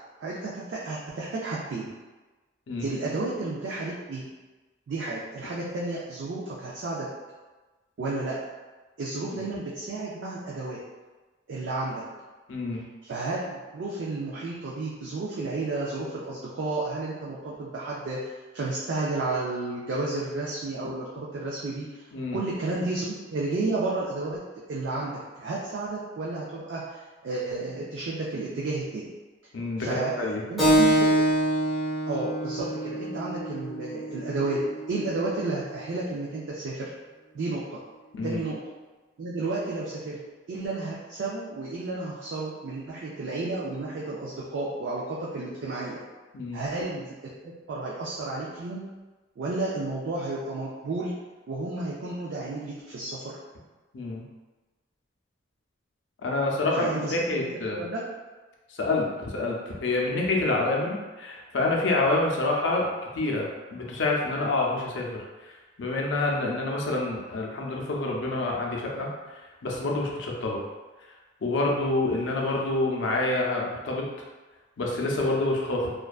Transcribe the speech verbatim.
فأنت هتحت هتحتاج حاجتين، إمم. الأدوات المتاحة ليك إيه؟ دي حاجة، الحاجة التانية ظروفك هتساعدك والّا لأ؟ الظروف دايمًا بتساعد مع الأدوات اللي عندك، إمم. فهل الظروف المحيطة بيك، ظروف العيلة، ظروف الأصدقاء، هل أنت مرتبط بحد فمستعجل على الجواز الرسمي أو الارتباط الرسمي بيه؟ كل إمم. الكلام دي ظروف خارجية برّه الأدوات اللي عندك، هتساعدك والّا هتبقى آآ تشدك الاتجاه التاني؟ إمم، ف دي حاجة حقيقية. أنت آه، بالضبط كده، أنت عندك ال الأدوات، إيه الأدوات اللي هتأهّلك إنّك أنت تسافر؟ دي نقطة، تاني إمم. نقطة، أنا دلوقتي لو سافرت إيه اللي أنا هاكسبه وإيه اللي أنا هاخسره من ناحية العيلة ومن ناحية الأصدقاء وعلاقاتك الاجتماعية؟ إمم. هل السفر هيأثّر عليك فيهم والّا الموضوع هيبقى مقبول وهُم هيكونوا داعمين ليك في السفر؟ إمم. أنا صراحة من فأنت ناحية سألت السؤال ده؟ سألت، سألت، هي من ناحية العوامل، فأنا في عوامل صراحة كتيرة بتساعد في إن أنا أقعد مش هاسافر، بما إنها إن إن أنا مثلًا الحمد لله بفضل ربنا عندي شقة، بس برضه مش متشطّبة، وبرضه إن أنا برضه معايا مرتبط، بس لسه برضه مش خاطب.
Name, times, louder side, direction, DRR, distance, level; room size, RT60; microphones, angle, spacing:
voice 1, 0.2-1.9 2.8-4.2 4.9-7.1 8.0-8.3 9.0-10.8 11.5-12.0 13.0-22.0 22.3-24.4 24.7-29.1 29.8-31.1 32.1-34.6 34.9-36.9 37.3-37.8 38.2-38.6 39.2-40.2 40.5-46.0 46.5-47.1 47.4-48.8 49.4-51.1 51.5-53.4 56.8-57.4 57.8-58.0, right 2 dB, 65° right, -5 dB, 0.4 m, -32 dB
voice 2, 12.5-12.8 22.1-22.4 29.5-30.4 38.1-38.4 46.3-46.6 53.9-54.2 56.2-57.8 58.7-62.9 63.1-65.2 65.8-70.6 71.4-74.0 74.8-75.9, left 2 dB, 70° left, -1 dB, 0.5 m, -27 dB
Keyboard (musical), 30.6-35.7, right 1 dB, ahead, 0.6 m, -26 dB
2.4 x 2.2 x 2.3 m, 1.2 s
head